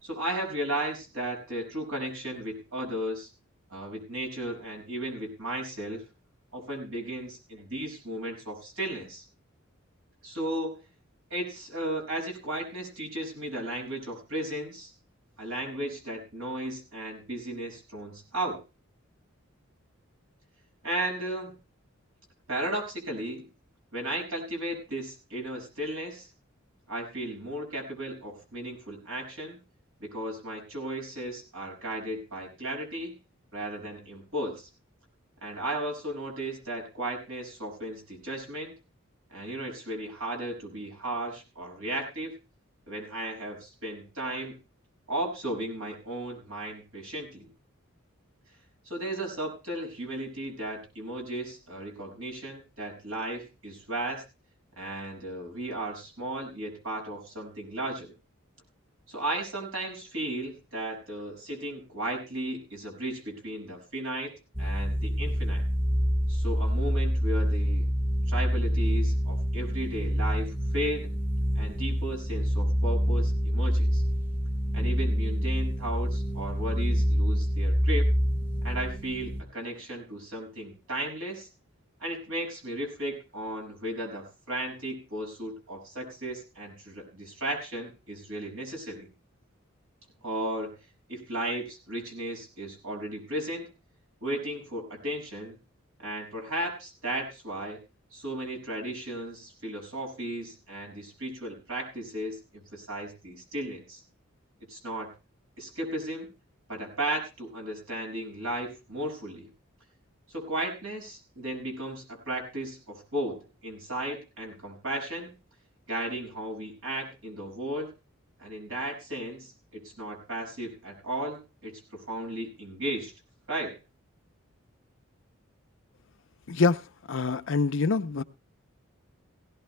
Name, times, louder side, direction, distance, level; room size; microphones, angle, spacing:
voice 1, 0.0-3.3 3.7-6.0 6.5-9.2 10.2-10.8 11.3-14.9 15.4-18.6 20.8-21.5 22.5-23.4 23.9-26.3 26.9-29.6 30.0-33.1 33.5-34.7 35.4-38.7 39.3-42.3 42.9-44.6 45.1-47.5 48.8-54.2 54.8-58.1 59.1-64.3 64.6-65.6 66.3-67.9 68.3-71.1 71.5-74.0 74.7-78.1 78.6-81.5 82.0-89.1 90.2-90.7 91.1-93.7 94.2-95.6 96.0-97.8 98.1-104.0 104.7-105.1 105.6-106.3 106.7-109.5 110.3-115.3 115.9-117.9 118.4-123.1 123.5-123.8, right 1 dB, 80° right, 6.0 m, -35 dB
sound 1, 64.5-79.4, equal, 10° right, 0.9 m, -27 dB
voice 2, 126.5-126.8 127.1-128.2, left 4 dB, 65° left, 0.6 m, -25 dB
18.5 x 16.5 x 2.2 m
head